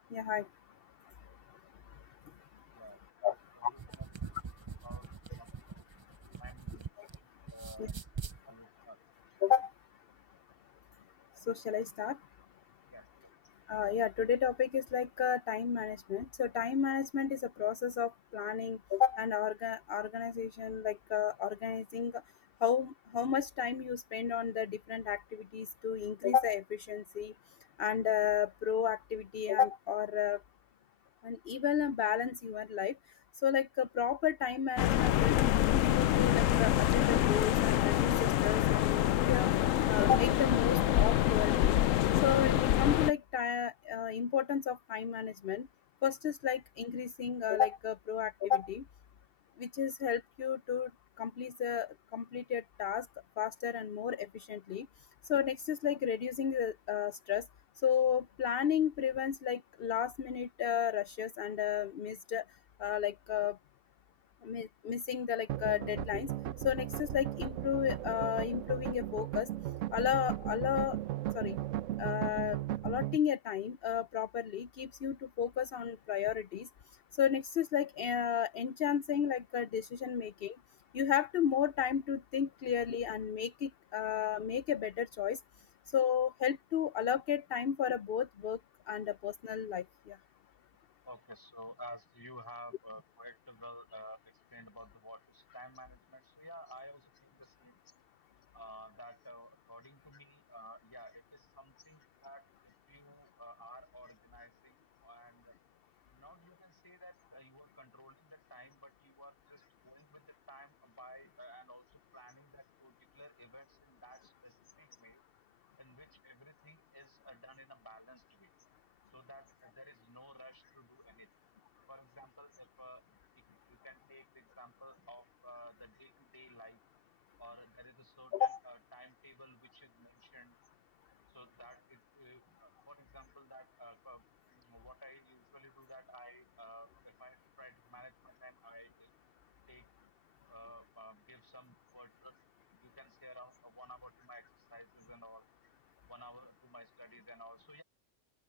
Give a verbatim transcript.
Yeah, hi. Yeah. So shall I start? Uh, yeah, today topic is like uh, time management. So time management is a process of planning and orga- organization, like uh, organizing how how much time you spend on the different activities to increase the efficiency and uh, proactivity and or uh, and even uh, balance your life. So like a proper time management will help you to like uh, achieve the goals and reduce the stress and make, uh, uh, make the most of your day. So when we come to like ti- uh, importance of time management, first is like increasing uh, like uh, proactivity, which is help you to complete a complete a task faster and more efficiently. So next is like reducing the uh, stress. So planning prevents like last minute uh, rushes and uh, missed uh, like uh, mi- missing the like uh, deadlines. So next is like improve uh, improving a focus, allow allow sorry uh, allotting a time uh, properly keeps you to focus on priorities. So next is like uh, enhancing like uh, decision making. You have to more time to think clearly and make it uh, make a better choice. So help to allocate time for a both work and a personal life. Yeah. Okay, so as you have uh, quite well uh, explained about the what is time management, so yeah, I also think the same. Uh, that uh, according to me, uh, yeah, it is something that if you uh, are organizing and not you can say that uh, you are controlling the time, but you are just going with the time by uh, and also planning that particular events in that specific way in which everything is uh, done in a balanced way so that uh, there is no rush to do anything. For example, if, uh, if you can take the example of uh, the day-to-day life, or there is a certain uh, timetable which is mentioned, so that it, uh, uh, for example, that uh, uh, mm, what I usually do that I uh, if I try to manage my time, I uh, take uh, uh, give some particular, you can say around uh, one hour to my exercises and all, one hour to my studies and all. So yeah,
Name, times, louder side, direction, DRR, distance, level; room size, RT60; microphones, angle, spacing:
voice 1, 0.1-0.5 3.2-3.3 3.6-3.7 7.0-7.1 7.8-7.9 9.4-9.7 11.5-12.2 13.7-22.1 22.6-27.3 27.8-30.4 31.2-32.9 33.4-35.3 35.8-39.5 39.9-41.8 42.2-45.7 46.0-48.8 49.6-50.9 51.2-53.1 53.4-54.9 55.3-57.4 57.8-62.4 62.8-63.6 64.4-66.3 66.6-69.5 69.9-71.0 71.3-71.6 72.0-72.6 72.8-76.7 77.2-80.6 80.9-85.4 85.9-88.6 88.9-90.2 128.3-128.6, left 9 dB, 55° left, 0.8 m, -32 dB
voice 2, 2.7-4.2 4.8-5.1 5.4-5.5 6.4-6.9 7.5-7.9 8.2-9.0 12.9-13.3 91.1-94.2 94.5-97.8 98.5-105.5 106.1-115.2 115.8-118.5 119.1-121.3 121.9-123.2 123.6-126.8 127.4-130.6 131.3-139.1 139.7-139.9 140.5-142.3 142.7-145.5 146.0-147.8, equal, 15° left, 6.6 m, -53 dB
sound 1, 3.6-7.2 7.5-8.4, right 6 dB, 40° right, 0.4 m, -43 dB
sound 2, 34.8-43.1, left 13 dB, 80° left, 1.0 m, -26 dB
sound 3, 65.5-73.2, right 13 dB, 75° right, 1.0 m, -37 dB
open air
omnidirectional pair, 1.3 m